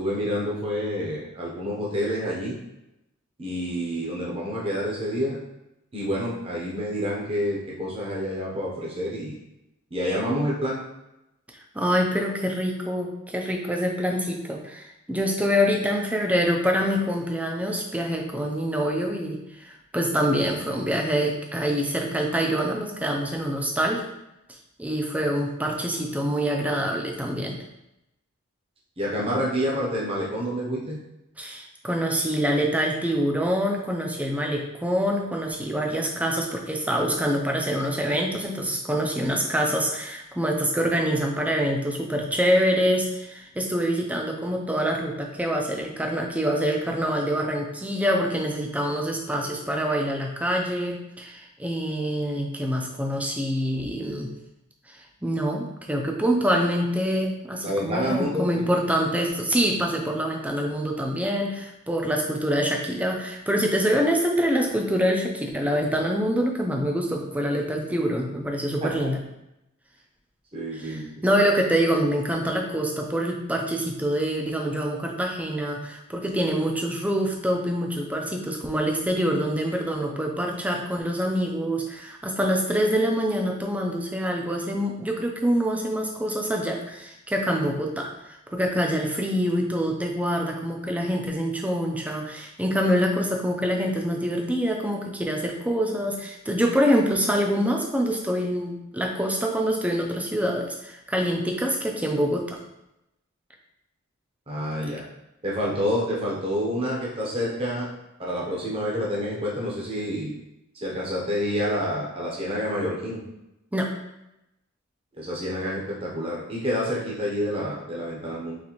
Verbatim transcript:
Estuve mirando fue algunos hoteles allí y donde nos vamos a quedar ese día. Y bueno, ahí me dirán qué, qué cosas hay allá para ofrecer y, y allá vamos el plan. Ay, pero qué rico, qué rico ese plancito. Yo estuve ahorita en febrero para mi cumpleaños, viajé con mi novio y pues también fue un viaje ahí cerca al Tayrona, nos quedamos en un hostal y fue un parchecito muy agradable también. Y acá en Barranquilla, aparte del malecón donde fuiste. Conocí la aleta del tiburón, conocí el malecón, conocí varias casas porque estaba buscando para hacer unos eventos, entonces conocí unas casas como estas que organizan para eventos súper chéveres. Estuve visitando como toda la ruta que va a ser el carna que iba a ser el carnaval de Barranquilla porque necesitaba unos espacios para bailar a la calle. Eh, ¿qué más conocí? No, creo que puntualmente, así La ventana al como, como mundo. importante esto. Sí, pasé por la ventana al mundo también, por la escultura de Shakira. Pero si te soy honesta, entre la escultura de Shakira y la ventana al mundo, lo que más me gustó fue la aleta del tiburón. Me pareció súper linda. Sí, sí. No, y lo que te digo, a mí me encanta la costa por el parchecito de, digamos, yo amo Cartagena, porque tiene muchos rooftop y muchos barcitos como al exterior, donde en verdad uno puede parchar con los amigos hasta las tres de la mañana tomándose algo. Hace, yo creo que uno hace más cosas allá que acá en Bogotá, porque acá ya el frío y todo te guarda, como que la gente se enchoncha. En cambio en la costa como que la gente es más divertida, como que quiere hacer cosas. Entonces yo, por ejemplo, salgo más cuando estoy en la costa, cuando estoy en otras ciudades calienticas que aquí en Bogotá. Ah, ya. Te faltó, te faltó una que está cerca para la próxima vez que la tengas en cuenta. No sé si, si alcanzaste a ir a la, a la Ciénaga de Mallorquín. No, Esa ciénaga es espectacular y queda cerquita allí de la, de la ventana al mundo.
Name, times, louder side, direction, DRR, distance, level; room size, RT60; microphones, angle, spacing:
voice 1, 0.0-2.5 3.4-5.4 5.9-9.3 9.9-10.8 29.0-31.0 57.6-58.6 68.8-68.9 70.5-71.0 104.5-105.0 105.4-107.9 108.2-110.3 110.7-113.2 115.2-118.6, equal, 25° right, -4 dB, 0.8 m, -28 dB
voice 2, 11.7-24.0 24.8-27.6 31.4-54.3 54.9-69.2 70.7-102.6 113.7-113.9, equal, 5° right, 1 dB, 0.4 m, -25 dB
4.0 x 3.2 x 3.0 m, 0.89 s
head